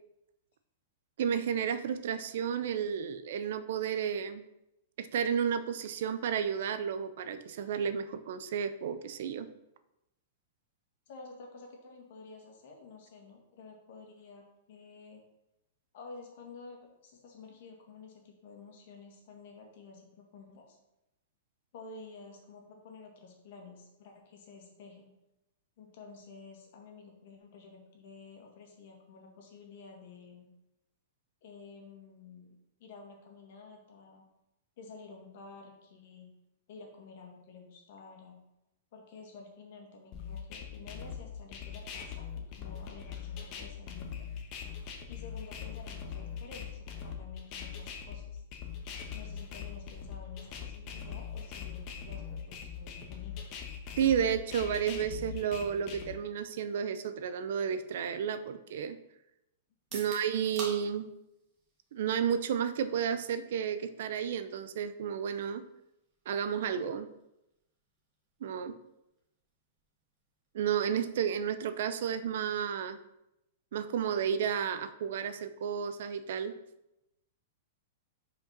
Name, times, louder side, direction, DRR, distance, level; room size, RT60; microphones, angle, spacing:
voice 1, 1.2-4.4 5.0-9.5 54.0-59.0 59.9-61.1 61.9-65.6 66.3-67.1 68.4-68.8 70.5-73.0 73.7-76.5, right 8 dB, 60° right, 11 dB, 0.5 m, -32 dB
voice 2, 11.1-15.2 15.9-20.8 21.7-25.1 25.8-30.5 31.4-34.2 34.8-36.3 36.7-38.4 38.9-44.3 45.1-48.4 49.1-53.4 59.9-60.2, left 4 dB, 55° left, 1 dB, 1.8 m, -51 dB
sound 1, 40.1-56.1, left 7 dB, 30° left, 1.0 m, -41 dB
sound 2, 59.7-73.6, right 2 dB, 25° right, 1.9 m, -53 dB
5.2 x 5.1 x 5.3 m, 0.88 s
supercardioid pair, 160°, 0 cm